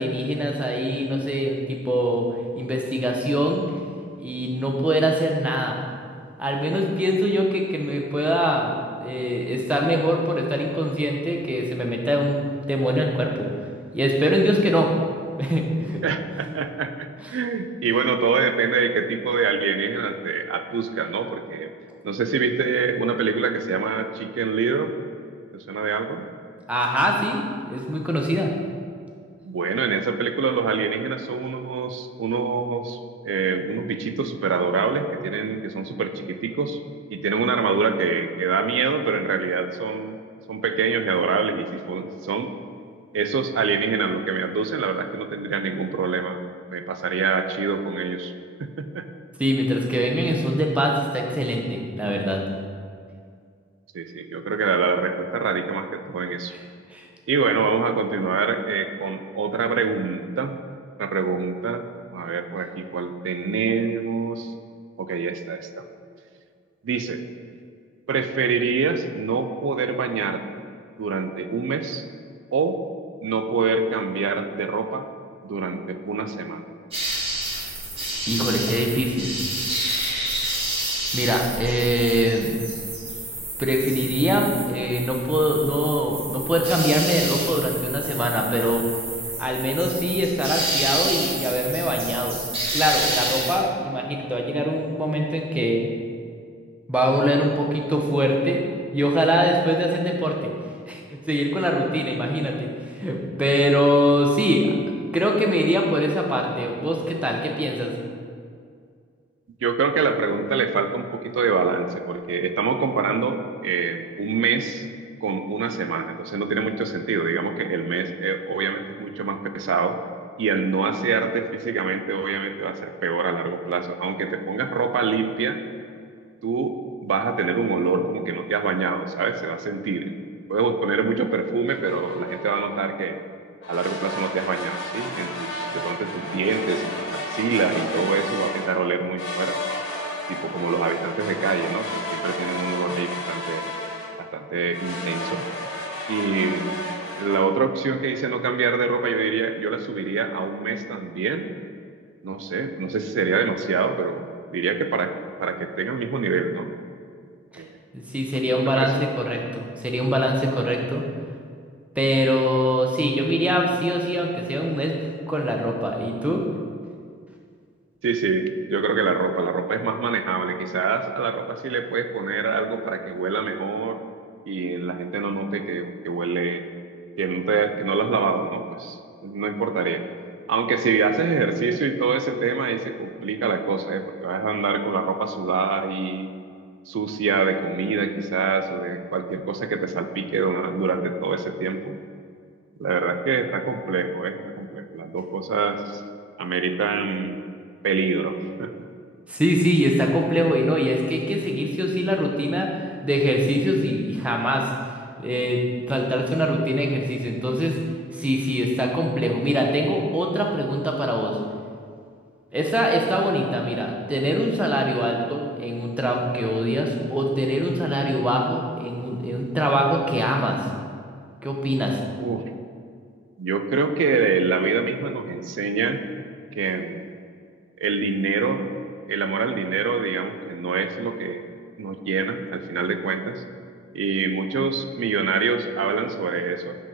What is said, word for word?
alienígenas ahí, no sé, tipo investigación y no poder hacer nada. Al menos pienso yo que, que me pueda eh, estar mejor por estar inconsciente que se me meta un demonio al cuerpo. Y espero en Dios que no. Y bueno, todo depende de qué tipo de alienígenas te atuscan, ¿no? Porque no sé si viste una película que se llama Chicken Little. ¿Te suena de algo? Ajá, sí, es muy conocida. Bueno, en esa película los alienígenas son unos, unos, eh, unos bichitos súper adorables que, tienen, que son súper chiquiticos y tienen una armadura que, que da miedo, pero en realidad son, son pequeños y adorables. Y si son esos alienígenas los que me aducen, la verdad es que no tendría ningún problema. Me pasaría chido con ellos. Sí, mientras que vengan en son de paz está excelente, la verdad. Sí, sí, yo creo que la, la respuesta radica más que todo en eso. Y bueno, vamos a continuar eh, con otra pregunta. Otra pregunta. A ver por aquí cuál tenemos. Ok, ya está, esta. Dice, ¿preferirías no poder bañar durante un mes o no poder cambiar de ropa durante una semana? Híjole, qué difícil. Mira, eh... preferiría eh, no, puedo, no, no poder cambiarme de ropa durante una semana, pero al menos sí estar aseado y, y haberme bañado. Claro, la ropa, imagínate, va a llegar un momento en que va a oler un poquito fuerte y ojalá después de hacer deporte, seguir con la rutina, imagínate. Pero sí, creo que me iría por esa parte. ¿Vos qué tal? ¿Qué piensas? Yo creo que a la pregunta le falta un poquito de balance porque estamos comparando eh, un mes con una semana, entonces no tiene mucho sentido. Digamos que el mes eh, obviamente es mucho más pesado y al no asearte físicamente obviamente va a ser peor a largo plazo. Aunque te pongas ropa limpia, tú vas a tener un olor como que no te has bañado, ¿sabes? Se va a sentir. Puedes poner mucho perfume, pero la gente va a notar que a largo plazo no te has bañado, ¿sí? En tus, de pronto en tus dientes, axilas y todo eso va a empezar a oler muy fuerte, tipo como los habitantes de calle, ¿no? Siempre tienen un olor ahí bastante, bastante intenso. Y la otra opción que dice no cambiar de ropa, yo diría, yo la subiría a un mes también. No sé, no sé si sería demasiado, pero diría que para, para que tenga el mismo nivel, ¿no? Sí, sería un balance correcto, sería un balance correcto. Pero sí, yo me iría sí o sí, aunque sea un mes, con la ropa. ¿Y tú? Sí, sí, yo creo que la ropa, la ropa es más manejable. Quizás a la ropa sí le puedes poner algo para que huela mejor y la gente no note que, que huele, que no, te, que no lo has lavado, ¿no? Pues no importaría. Aunque si haces ejercicio y todo ese tema, ahí se complica la cosa, ¿eh? Porque vas a andar con la ropa sudada y sucia de comida quizás, o de cualquier cosa que te salpique durante todo ese tiempo. La verdad es que está complejo, ¿eh? Está complejo. Las dos cosas ameritan peligro. Sí, sí, está complejo y no, y es que hay que seguir sí o sí la rutina de ejercicios y, y jamás eh, faltarse una rutina de ejercicio. Entonces, sí, sí, está complejo. Mira, tengo otra pregunta para vos. Esa está bonita, mira, tener un salario alto en un trabajo que odias o tener un salario bajo en un, en un trabajo que amas. ¿Qué opinas? Uf, yo creo que la vida misma nos enseña que el dinero, el amor al dinero, digamos que no es lo que nos llena al final de cuentas, y muchos millonarios hablan sobre eso.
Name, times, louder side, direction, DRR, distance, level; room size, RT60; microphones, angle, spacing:
voice 1, 0.0-2.3 2.6-3.6 4.2-5.8 6.4-13.5 13.9-14.9 15.4-16.0 26.7-27.4 27.7-28.5 49.4-52.4 56.9-57.0 78.3-79.3 81.1-82.5 83.6-88.8 89.4-92.4 92.7-95.9 96.9-98.6 98.9-100.5 100.9-102.7 103.0-107.9 157.5-157.6 157.9-161.0 162.0-164.9 165.3-166.4 199.3-204.7 205.2-207.8 208.1-211.4 212.5-220.6 221.4-222.0, equal, 5° right, 0 dB, 0.6 m, -23 dB
voice 2, 16.0-21.7 22.0-24.9 25.5-26.3 29.4-33.0 33.2-36.8 37.1-40.2 40.5-42.5 43.1-46.4 46.7-48.3 48.6-49.1 53.9-56.5 57.3-60.6 61.0-61.8 62.1-64.5 65.0-65.8 66.8-67.2 68.1-70.4 71.0-72.0 72.5-72.8 73.2-75.1 75.4-76.6 109.6-114.9 115.2-120.0 120.4-125.6 126.4-126.7 127.0-130.1 130.5-133.2 133.7-139.6 140.3-143.7 144.2-145.5 146.1-146.8 147.2-151.5 152.2-155.1 155.4-156.7 157.6-157.8 158.5-159.0 168.0-174.0 174.5-176.6 177.2-179.0 179.2-180.0 180.5-186.3 186.9-192.0 192.8-196.0 196.4-197.4 197.8-198.8 222.2-222.4 223.4-226.0 226.6-227.0 227.8-228.7 229.1-231.4 231.8-233.4 233.9-236.8, right 5 dB, 75° right, 9 dB, 0.4 m, -25 dB
sound 1, 76.9-93.6, right 1 dB, 30° right, 1.4 m, -29 dB
sound 2, 131.7-132.9 133.6-138.7 139.2-144.2 144.7-147.4, left 1 dB, 70° left, 1.2 m, -32 dB
5.1 x 3.8 x 5.5 m, 2.2 s
head